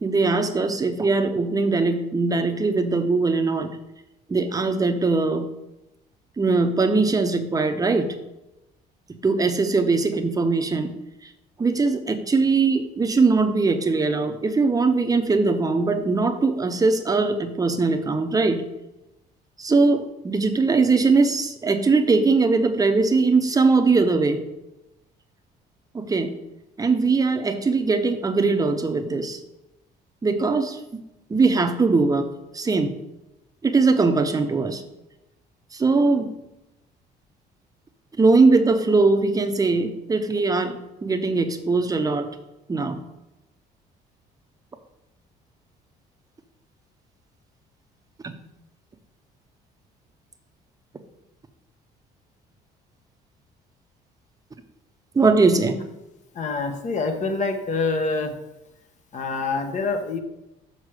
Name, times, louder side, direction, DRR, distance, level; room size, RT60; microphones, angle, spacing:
voice 1, 0.0-3.8 4.3-5.5 6.4-8.1 9.2-10.9 11.6-18.6 19.6-24.4 25.9-26.3 26.8-29.4 30.2-30.8 31.3-32.3 32.5-32.9 33.6-34.8 35.7-36.3 38.2-42.3 42.7-43.0 48.2-48.3 55.1-55.8, right 3 dB, 20° right, 7 dB, 0.9 m, -21 dB
voice 2, 56.3-58.3 59.1-60.2, left 3 dB, 45° left, 6 dB, 1.2 m, -26 dB
6.7 x 4.6 x 6.5 m, 0.92 s
cardioid pair, 110°, 17 cm